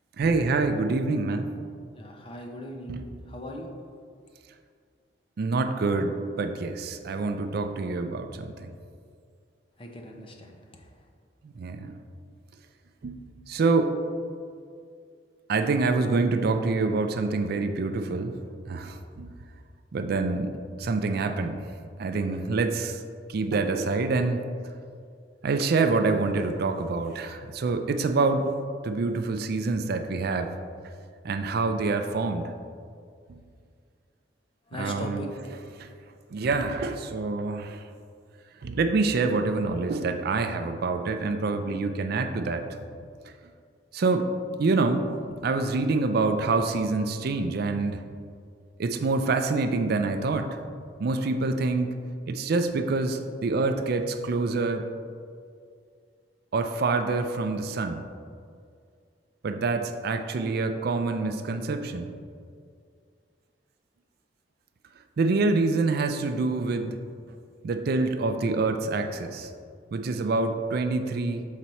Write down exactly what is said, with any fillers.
Hey, hi, good evening, man. Yeah, hi, good evening. How are you? Not good, but yes, I want to talk to you about something. I can understand. Yeah. So, I think I was going to talk to you about something very beautiful, but then something happened. I think let's keep that aside and I'll share what I wanted to talk about. So, it's about the beautiful seasons that we have and how they are formed. Nice topic. Um, yeah, so let me share whatever knowledge that I have about it, and probably you can add to that. So, you know, I was reading about how seasons change, and it's more fascinating than I thought. Most people think it's just because the earth gets closer or farther from the sun, but that's actually a common misconception. The real reason has to do with the tilt of the earth's axis, which is about twenty-three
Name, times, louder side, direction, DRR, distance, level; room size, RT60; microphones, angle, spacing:
voice 1, 0.2-1.5 2.9-3.1 5.4-8.7 11.4-12.0 13.0-14.0 15.5-18.3 18.7-19.3 19.9-21.6 22.0-23.0 23.3-24.4 25.4-28.5 28.8-30.5 31.2-32.5 33.3-33.4 34.8-35.2 35.8-35.9 36.3-37.8 38.6-42.7 43.9-44.3 44.6-48.0 48.8-50.6 51.0-51.9 52.3-54.8 56.5-58.0 59.4-62.1 65.2-67.0 67.6-69.5 69.9-71.4, right 3 dB, 60° right, 7 dB, 0.4 m, -26 dB
voice 2, 1.9-3.7 9.8-11.0 34.7-35.8, left 1 dB, 30° left, 2 dB, 0.7 m, -40 dB
6.1 x 4.0 x 4.3 m, 2.2 s
head